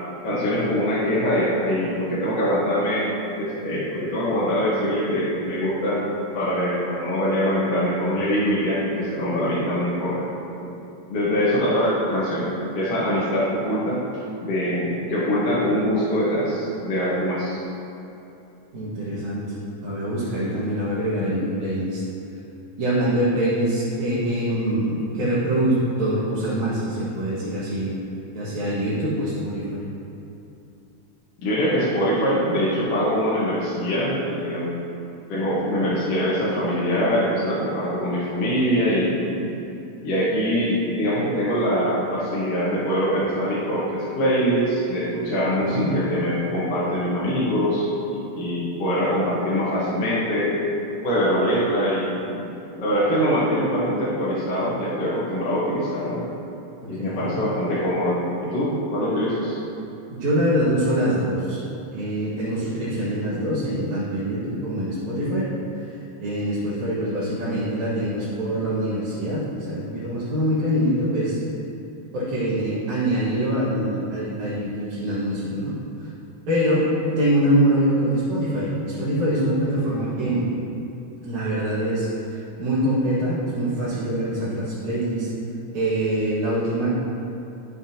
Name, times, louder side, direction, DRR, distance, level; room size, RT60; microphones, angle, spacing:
voice 1, 0.2-3.1 3.3-6.1 6.3-10.3 10.6-10.7 11.1-12.5 12.7-14.0 14.4-17.6 31.4-34.8 35.3-39.5 40.0-47.8 48.4-50.6 51.0-52.5 52.8-56.2 56.9-59.6, equal, 60° left, -8 dB, 2.1 m, -23 dB
voice 2, 18.7-19.4 19.8-22.0 22.8-27.9 28.3-29.8 45.6-45.9 56.8-57.3 60.1-61.6 61.9-65.4 66.2-71.4 72.1-75.8 76.5-80.5 81.2-85.3 85.7-87.0, right 1 dB, 75° right, -12 dB, 3.0 m, -24 dB
11.5 x 7.0 x 2.8 m, 2.8 s
omnidirectional pair, 3.4 m